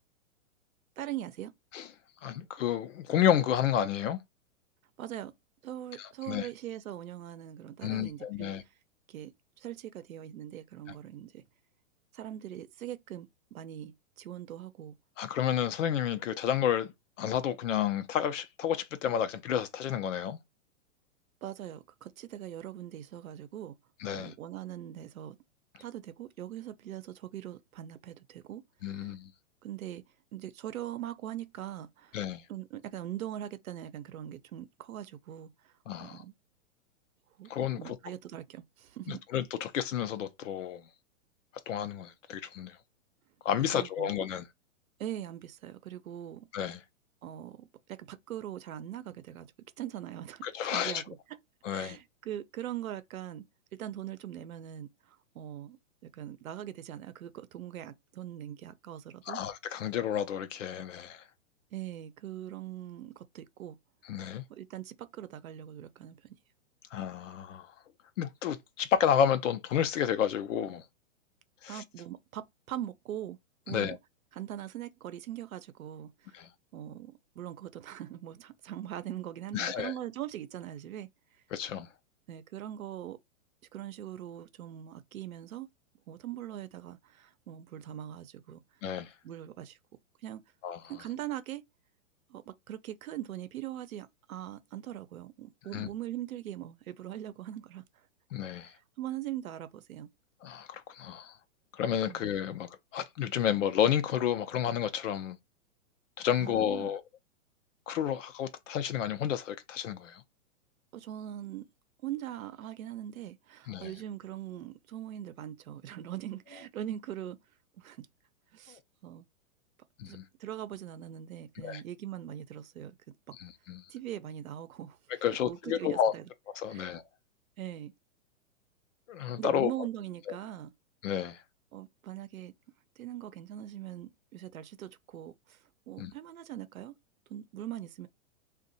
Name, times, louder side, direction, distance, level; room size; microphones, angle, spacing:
voice 1, 1.0-1.5 5.0-5.3 5.6-8.5 9.1-9.3 9.6-11.4 12.1-15.0 21.4-23.8 24.1-25.4 25.8-29.2 29.6-30.0 30.3-32.2 32.5-35.7 36.0-36.3 37.4-37.5 37.8-39.2 43.6-44.1 45.0-46.5 47.2-49.5 49.8-51.4 51.7-53.4 53.7-55.8 56.1-59.4 61.7-63.8 64.5-66.3 71.7-73.4 73.7-74.0 74.3-76.4 76.7-81.1 82.3-83.2 83.7-85.7 86.1-88.6 89.2-89.8 90.2-90.4 90.9-91.6 92.3-97.9 98.6-100.1 102.1-102.3 106.4-106.9 110.9-111.7 112.0-117.4 117.8-118.1 118.5-119.3 120.1-123.0 123.9-126.2 126.7-126.9 127.6-127.9 129.4-130.7 131.7-132.5 133.0-135.6 135.9-137.0 137.3-138.1, right 12 dB, 85° right, 0.7 m, -41 dB
voice 2, 2.2-4.2 6.0-6.5 7.8-8.6 15.2-16.9 17.2-20.4 24.0-24.3 28.8-29.3 32.1-32.4 35.9-36.2 37.5-38.0 39.1-40.9 41.7-42.8 43.4-44.4 46.5-46.8 50.4-51.0 51.6-52.0 59.3-61.2 64.1-64.4 66.9-67.7 68.2-70.8 71.6-71.8 73.7-74.0 76.3-76.5 79.5-79.9 81.5-81.9 88.8-89.1 90.6-90.8 95.7-95.9 98.3-98.7 100.4-101.4 101.7-105.4 106.2-107.0 107.9-110.2 113.7-113.9 120.0-120.2 121.6-121.8 123.3-123.9 125.2-126.1 126.5-127.0 129.1-129.7 131.0-131.4 136.0-136.1, left 9 dB, 65° left, 0.7 m, -31 dB
2.6 x 2.4 x 4.0 m
hypercardioid pair, 145°, 40 cm